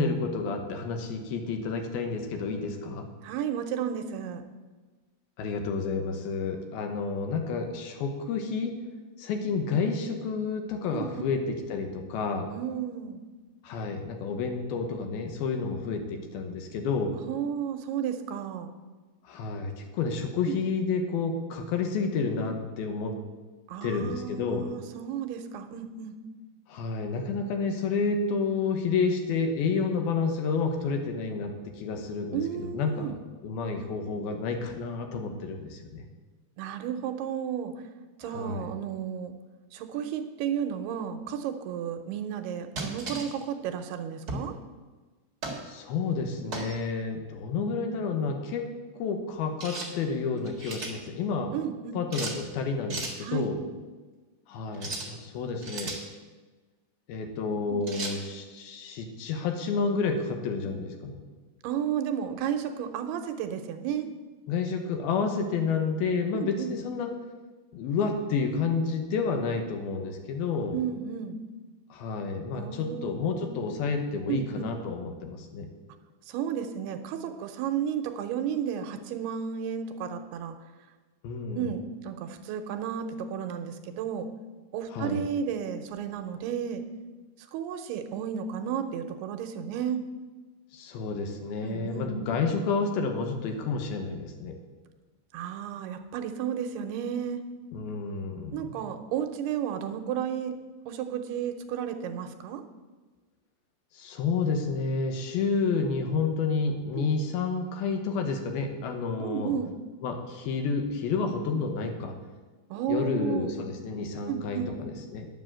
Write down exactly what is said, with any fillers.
てることがあって話聞いていただきたいんですけど、いいですか？はい、もちろんです。ありがとうございます。あの、なんか食費、最近外食とかがうん増えてきたりとか、うん。うーん。はい、なんかお弁当とかね、そういうのも増えてきたんですけど、ほう、そうですか。はい、結構ね、食うん。費でこうかかりすぎてるなって思ってるんですけど、ああ、そうですか。うんうん。はい、なかなかね、それと比例して栄養のバランスがうまく取れてないなって気がするんうですけど、なんーん。かうまい方法がないかなと思ってるんですよね。なるほど。じゃあ、あはい。の、食費っていうのは、家族みんなでどのくらいかかってらっしゃるんですか？そうですね。どのぐらいだろうな、結構かかってるような気はします。今、うんうん。パートナーとふたりなんですけはい。ど、はい、そうですね。えっと、しなな、はちまんぐらいかかってるんじゃないですかね。ああ、でも外食合わせてですよね。外食合わせてなんで、ま、うんうん。別にそんな、うわっていう感じではないと思うんですけど、うんうん。はい、ま、ちょっと、もうちょっと抑えてもいいかうんうん。なとは思ってますね。そうですね。家族さんにんとかよにんではちまん円とかだったら、ううん、ん。なんか普通かなってところなんですけど、お二はい。人でそれなので、少し多いのかなっていうところですよね。そうですね。ま、でうんうん。も外食合わせたらもうちょっといくかもしれないですね。ああ、やっぱりそうですよね。うーなんん。かお家ではどのくらいお食事作られてますか？そうですね、週にほんとにうん。に、さんかいとかですかね。あの、うんうん。ま、昼昼はほとんどないか。お夜、お。そうですね、に、3うんうん。回とかですね。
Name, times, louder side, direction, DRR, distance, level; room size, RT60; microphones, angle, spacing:
voice 1, 0.0-3.1 5.4-8.7 9.2-12.5 13.6-17.1 19.3-23.1 23.8-24.7 26.7-33.1 33.4-36.0 38.3-38.7 45.6-48.7 49.0-51.5 51.9-53.6 54.5-56.0 57.1-61.2 64.5-67.1 67.7-70.8 71.9-75.7 81.2-81.7 84.9-85.2 90.7-94.6 97.7-98.9 103.9-109.6 110.0-112.1 112.9-115.3, left 4 dB, 75° left, 5 dB, 2.8 m, -30 dB
voice 2, 3.2-4.4 10.9-11.1 12.5-13.2 17.2-18.7 20.5-20.6 23.7-26.2 32.3-33.2 36.6-37.7 38.2-39.3 39.7-44.6 51.5-52.0 53.2-53.5 57.7-57.8 61.6-64.1 66.3-66.7 70.7-71.4 72.5-73.6 74.3-74.7 76.3-80.6 81.5-84.3 84.7-86.8 87.5-90.0 91.6-92.1 95.3-97.4 98.5-100.5 100.9-102.6 106.9-107.1 109.2-109.7 111.5-111.6 112.7-113.5 114.3-114.7, right 8 dB, 80° right, 7 dB, 2.7 m, -33 dB
sound 1, 42.8-43.3 44.3-44.5 45.4-45.6 46.5-46.8 49.6-49.9 50.4-51.0 52.1-52.4 52.9-53.2 54.7-55.1 55.6-56.0 57.9-58.2, right 3 dB, 40° right, 1.3 m, -35 dB
10.5 x 7.6 x 7.5 m, 1.3 s
omnidirectional pair, 4.8 m